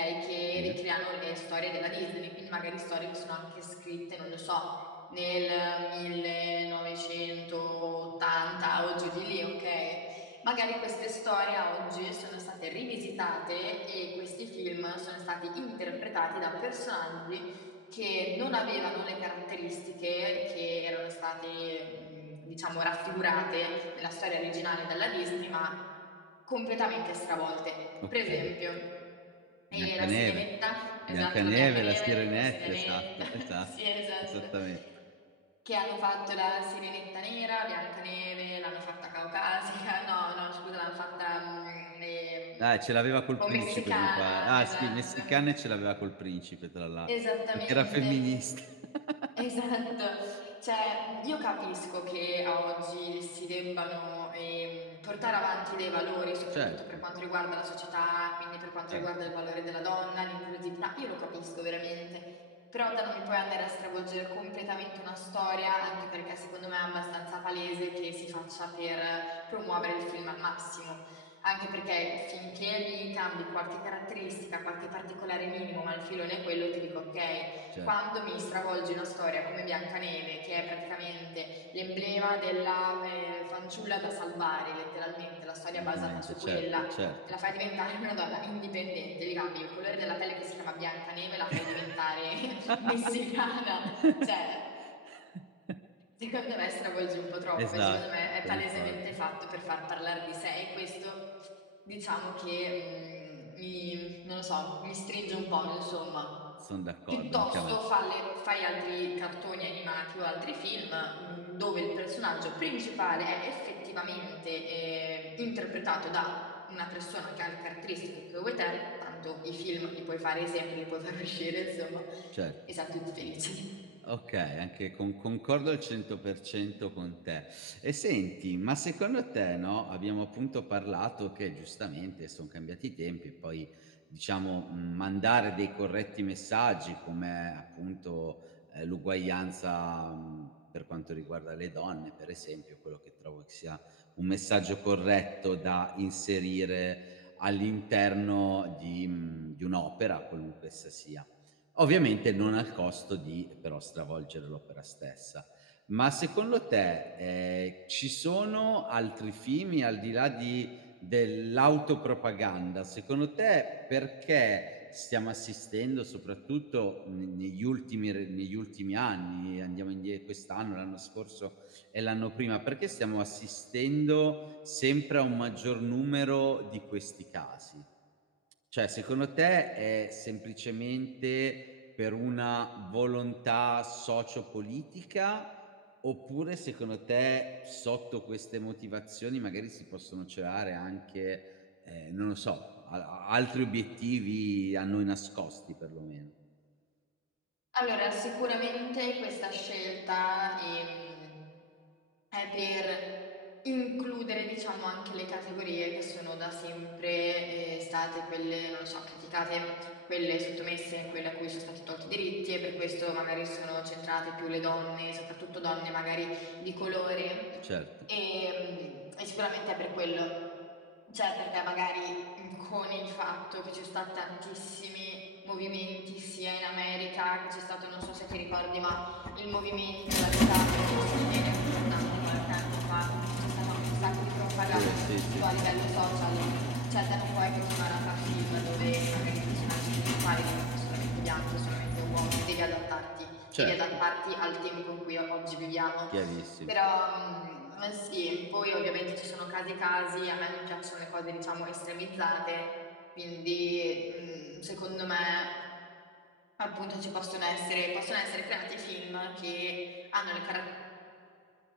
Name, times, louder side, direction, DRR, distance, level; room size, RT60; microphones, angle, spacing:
voice 1, 0.0-4.7 5.1-17.6 17.9-25.7 26.5-27.8 28.1-28.8 29.7-30.8 31.1-33.5 33.7-34.7 35.7-42.6 43.4-45.3 47.1-48.1 49.4-56.6 57.0-62.2 62.7-86.9 87.3-93.9 94.3-94.6 96.2-101.2 101.9-106.3 107.1-116.4 116.7-122.3 122.7-123.6 126.6-126.7 197.7-201.3 202.3-203.0 203.6-217.4 218.1-220.4 221.1-236.4 236.9-243.3 243.6-246.4 246.7-252.7 253.2-255.5 256.6-260.6, left 2 dB, 55° left, -2 dB, 4.2 m, -35 dB
voice 2, 29.7-30.4 31.1-33.7 34.5-34.8 42.6-47.1 47.7-49.3 56.5-57.0 58.9-59.1 77.8-77.9 85.8-86.6 87.0-87.1 91.5-92.0 92.7-93.1 94.0-94.3 95.1-95.8 97.6-98.0 98.4-99.0 106.7-107.7 122.3-122.6 124.0-133.7 134.1-138.3 138.7-143.0 143.2-143.8 144.2-147.0 147.4-151.2 151.8-160.7 161.0-164.6 164.9-174.4 174.7-177.8 178.7-181.6 182.0-185.5 186.0-191.4 191.8-196.3 217.6-217.9 234.7-235.7 243.5-243.7 246.1-246.7, right 5 dB, 85° right, 10 dB, 0.5 m, -32 dB
sound 1, 227.9-232.1, left 1 dB, 20° left, 1.2 m, -45 dB
mechanical garage door opener opening door squeaky quad, 230.1-242.9, right 1 dB, 40° left, 2.2 m, -32 dB
22.5 x 21.0 x 8.4 m, 2.3 s
head